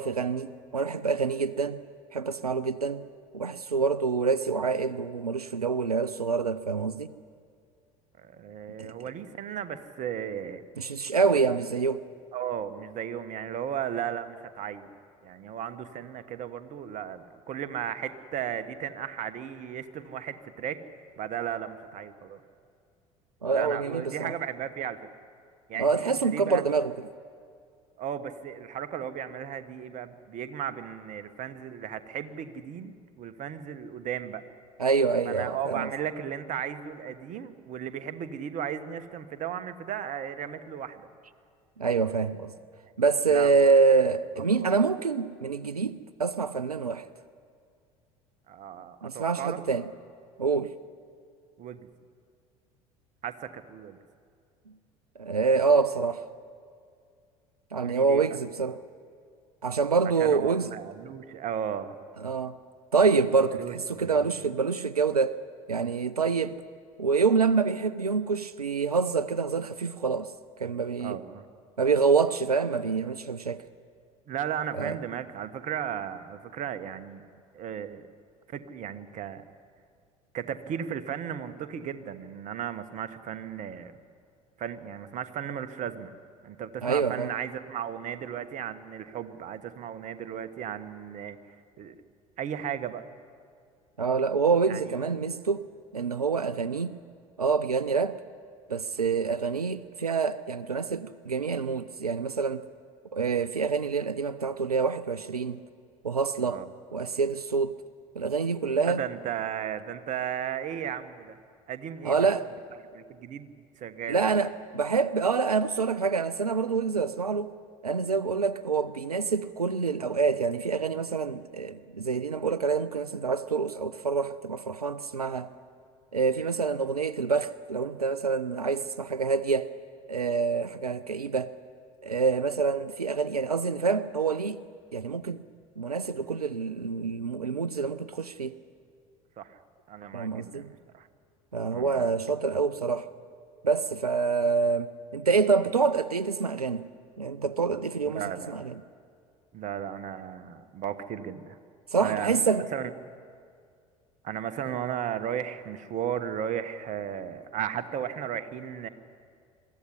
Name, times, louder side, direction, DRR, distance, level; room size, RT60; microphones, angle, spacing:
voice 1, 0.0-1.8 2.1-3.0 3.3-7.1 8.8-8.9 10.8-12.0 23.4-24.3 25.8-26.9 34.8-35.9 41.8-42.5 43.0-47.0 49.0-49.9 50.4-50.7 55.2-56.2 57.7-58.8 59.6-60.7 62.2-62.5 62.9-65.4 65.7-66.6 67.0-70.3 70.6-71.2 71.8-73.6 74.7-75.0 86.8-87.3 94.0-95.6 95.9-96.9 97.4-98.2 98.7-102.6 103.1-105.6 106.0-106.6 106.9-107.7 108.2-109.0 112.0-112.5 114.1-117.5 117.8-125.5 126.1-129.7 130.1-131.5 132.0-134.6 134.9-135.4 135.8-138.5 140.1-140.7 141.5-143.1 143.6-146.9 147.2-148.2 148.5-148.7 151.9-152.6, right 5 dB, 85° right, 16 dB, 0.5 m, -26 dB
voice 2, 8.2-10.6 12.3-14.9 15.2-20.8 21.2-22.4 23.5-25.0 25.7-26.6 28.0-34.4 35.2-41.1 43.3-43.6 44.6-44.7 48.5-49.6 51.6-51.9 53.2-54.0 57.8-58.3 60.2-62.0 63.5-64.3 71.0-71.5 74.3-77.2 77.5-78.1 78.5-79.4 80.3-83.9 84.6-86.1 86.4-91.4 91.8-91.9 92.4-93.0 94.7-94.8 106.4-106.7 108.8-111.4 111.7-112.3 112.9-114.3 126.4-126.6 139.4-139.6 139.9-140.7 140.9-141.1 141.7-142.1 148.0-148.6 149.5-151.6 152.0-152.4 152.7-152.9 154.2-158.9, right 9 dB, 40° right, 11 dB, 1.3 m, -35 dB
22.5 x 14.5 x 9.8 m, 2.2 s
figure-of-eight pair, 65°, 19 cm